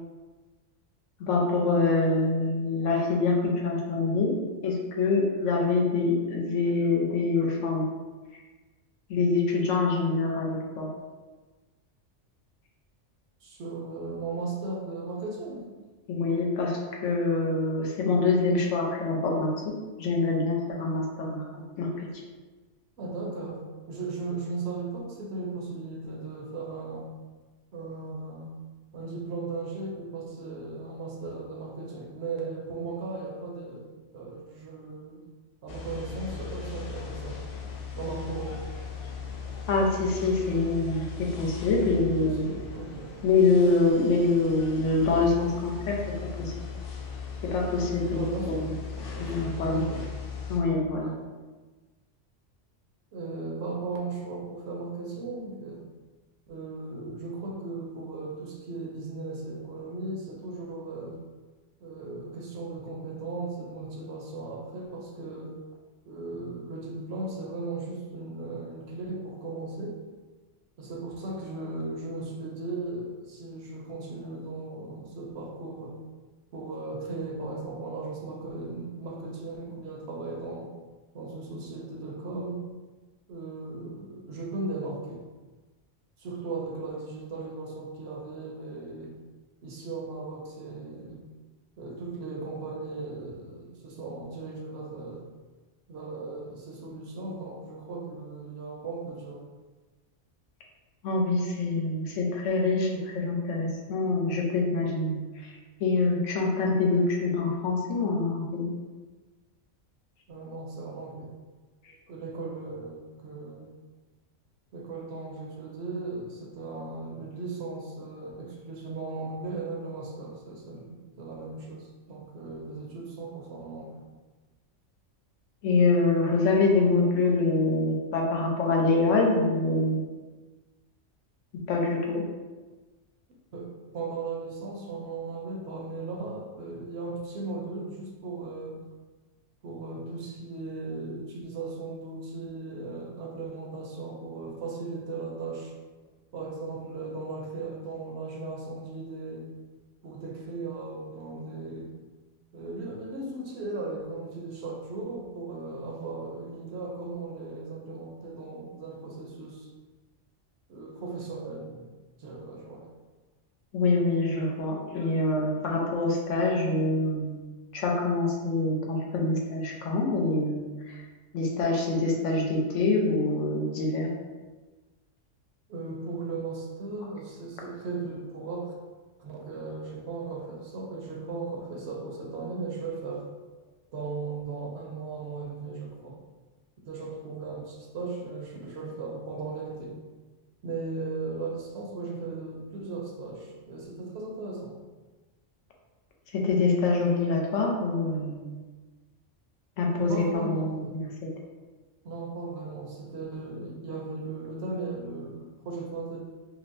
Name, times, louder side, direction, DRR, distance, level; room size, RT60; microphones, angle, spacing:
voice 1, 1.2-4.3 4.6-7.8 9.1-10.9 16.1-19.7 20.0-21.4 21.8-22.1 39.7-42.5 43.2-46.5 47.4-48.7 49.2-49.8 50.5-51.1 101.0-105.5 105.8-108.7 125.6-130.0 131.7-132.2 163.7-167.4 167.7-171.0 171.3-174.1 196.3-198.6 199.8-201.3, left 3 dB, 80° left, 0 dB, 1.0 m, -25 dB
voice 2, 13.4-15.7 23.0-23.6 23.9-27.1 27.7-28.6 28.9-33.9 34.1-35.2 35.6-37.4 38.0-38.6 42.1-43.3 48.1-48.6 48.9-50.1 51.0-51.2 53.1-55.8 56.5-61.2 61.8-65.6 66.1-70.0 70.8-76.0 76.5-80.7 81.1-82.6 83.3-85.2 86.2-89.2 89.6-91.3 91.8-95.2 95.9-99.4 110.3-111.3 112.1-113.7 114.7-124.1 133.5-138.8 139.6-145.7 146.3-149.5 150.0-151.9 152.5-159.7 160.7-161.9 162.2-162.9 175.7-178.7 179.2-183.3 183.9-186.2 186.8-190.0 190.6-194.8 199.9-201.0 202.0-206.2, right 3 dB, 65° right, -1 dB, 0.8 m, -37 dB
sound 1, 35.7-50.6, left 6 dB, 60° left, 0.6 m, -38 dB
4.4 x 2.1 x 2.5 m, 1.3 s
omnidirectional pair, 1.3 m